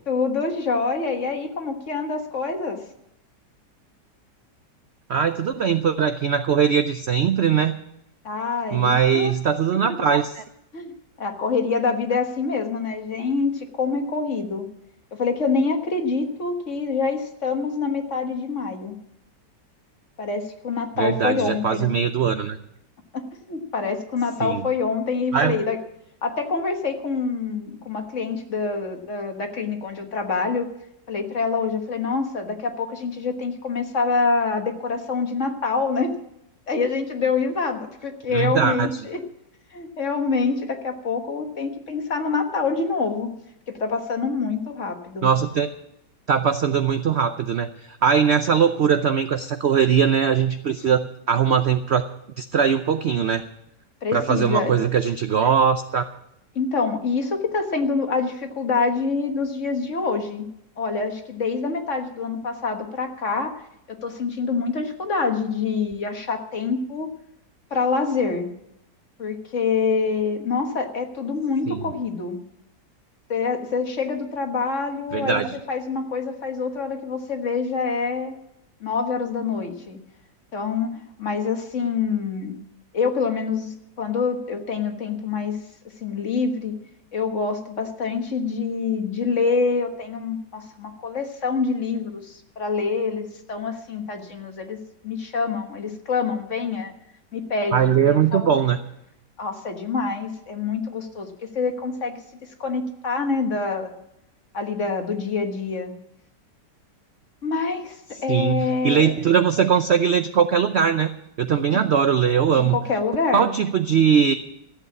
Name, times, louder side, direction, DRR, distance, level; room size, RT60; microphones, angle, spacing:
voice 1, 0.1-2.8 8.2-9.3 9.9-10.0 10.7-10.9 11.2-14.7 15.1-19.0 20.2-21.9 23.1-23.2 23.5-25.8 26.2-30.7 31.1-36.1 36.7-39.2 39.7-43.3 43.7-45.3 54.0-54.8 56.5-60.5 60.8-63.5 63.9-67.1 67.7-68.5 69.2-72.4 73.3-78.3 78.8-80.0 80.5-82.6 82.9-85.6 86.0-86.8 87.1-96.9 97.3-98.6 99.4-102.2 102.6-103.9 104.5-105.9 107.4-109.1 111.7-111.8 112.6-113.4, left 4 dB, 45° left, 5 dB, 1.6 m, -26 dB
voice 2, 5.1-7.7 8.7-10.4 21.0-22.6 24.4-24.6 25.3-25.6 38.3-38.9 45.2-45.7 46.3-52.1 52.4-53.4 54.1-56.1 71.7-71.8 75.1-75.6 97.7-98.8 108.3-111.1 111.4-112.8 113.3-114.3, right 7 dB, 65° right, 9 dB, 0.6 m, -20 dB
14.0 x 8.0 x 8.3 m, 0.80 s
omnidirectional pair, 1.9 m